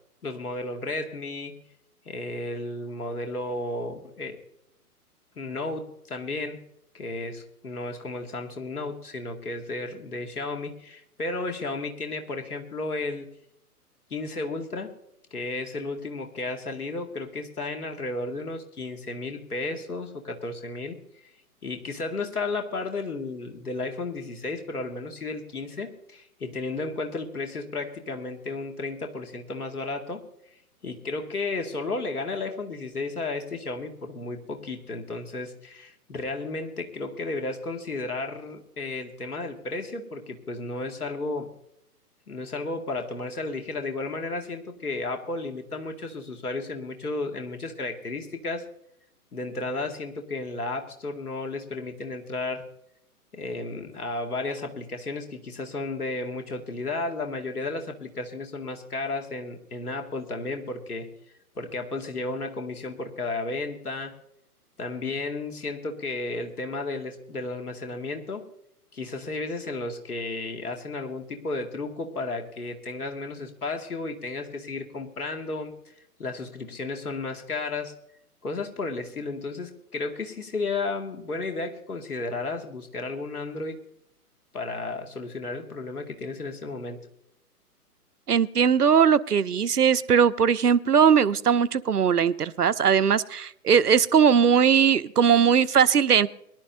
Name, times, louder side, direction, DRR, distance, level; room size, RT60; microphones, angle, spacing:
voice 1, 0.2-1.6 2.1-4.4 5.4-6.6 6.9-13.3 14.1-14.9 15.3-21.0 21.6-30.2 30.8-41.5 42.3-48.7 49.3-52.7 53.3-61.1 61.6-64.1 64.8-68.5 68.9-75.7 76.2-77.9 78.4-83.8 84.5-87.0, left 3 dB, 70° left, 4 dB, 2.3 m, -33 dB
voice 2, 88.3-96.3, right 7 dB, 80° right, 14 dB, 0.8 m, -20 dB
22.5 x 11.5 x 2.7 m, 0.77 s
figure-of-eight pair, 125°, 47 cm